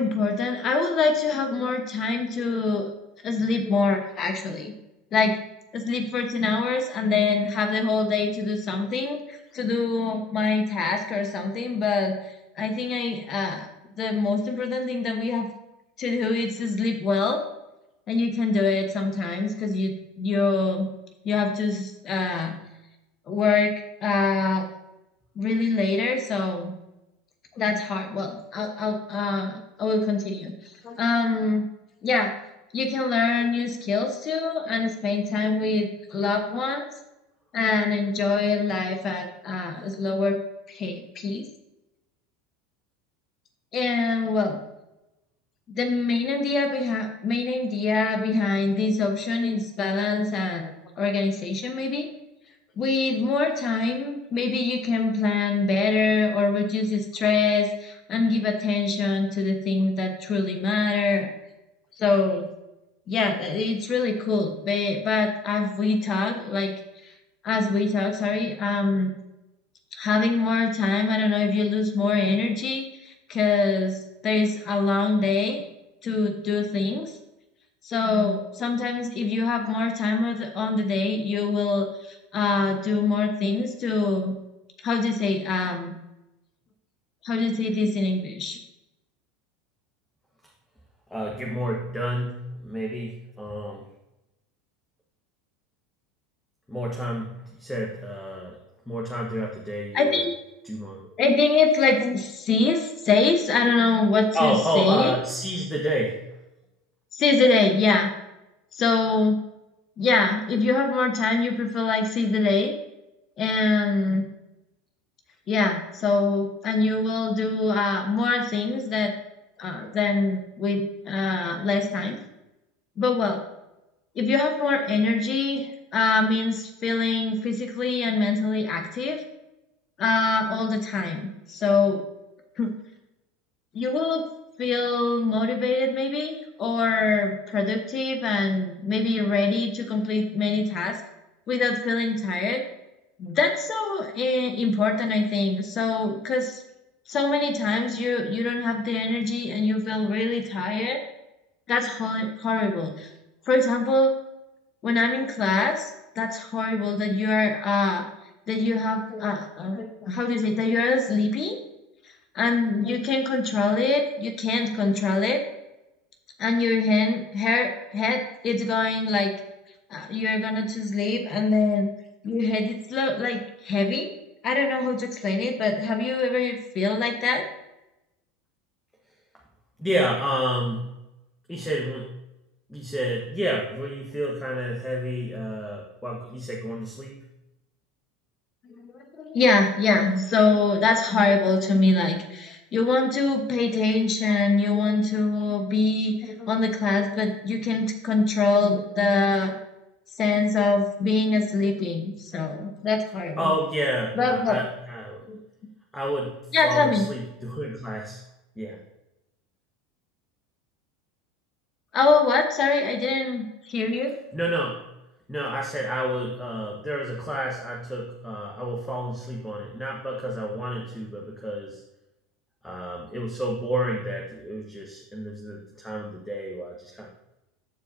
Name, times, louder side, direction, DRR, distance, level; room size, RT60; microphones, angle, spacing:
voice 1, 0.0-2.9 3.2-4.7 5.1-5.4 5.7-12.2 12.6-13.7 14.0-15.5 16.0-17.4 18.1-20.9 21.2-22.6 23.3-23.7 24.0-24.7 25.4-26.7 27.6-31.6 32.0-32.3 32.7-36.8 37.5-40.4 40.7-41.5 43.7-44.6 45.7-52.1 52.8-61.3 62.0-62.5 63.1-66.8 67.4-69.1 70.0-75.6 76.0-77.1 77.8-84.3 84.8-85.9 87.2-88.6 99.9-100.3 101.2-105.1 107.1-108.1 108.7-109.4 110.0-112.7 113.4-114.3 115.5-119.1 119.6-122.2 123.0-123.4 124.2-129.2 130.0-132.0 132.6-132.7 133.7-134.3 134.6-141.0 141.5-142.6 143.2-146.6 147.1-151.0 151.7-153.1 153.5-154.1 154.8-155.9 156.2-158.0 158.5-161.6 162.3-165.4 166.4-169.3 169.9-171.9 172.2-174.1 174.4-177.4 188.8-199.5 200.2-203.5 204.2-204.6 205.3-205.4 206.5-207.1 211.9-214.1, left 3 dB, 40° left, 5 dB, 1.1 m, -24 dB
voice 2, 91.1-93.8 96.7-98.6 98.9-100.2 100.6-101.0 104.3-106.2 179.8-180.8 181.5-182.1 182.7-187.2 203.4-205.2 205.9-208.2 208.6-208.8 214.3-214.8 215.3-221.8 222.6-227.1, equal, 5° left, -1 dB, 1.3 m, -29 dB
14.0 x 4.6 x 2.7 m, 0.93 s
figure-of-eight pair, 80°, 0 cm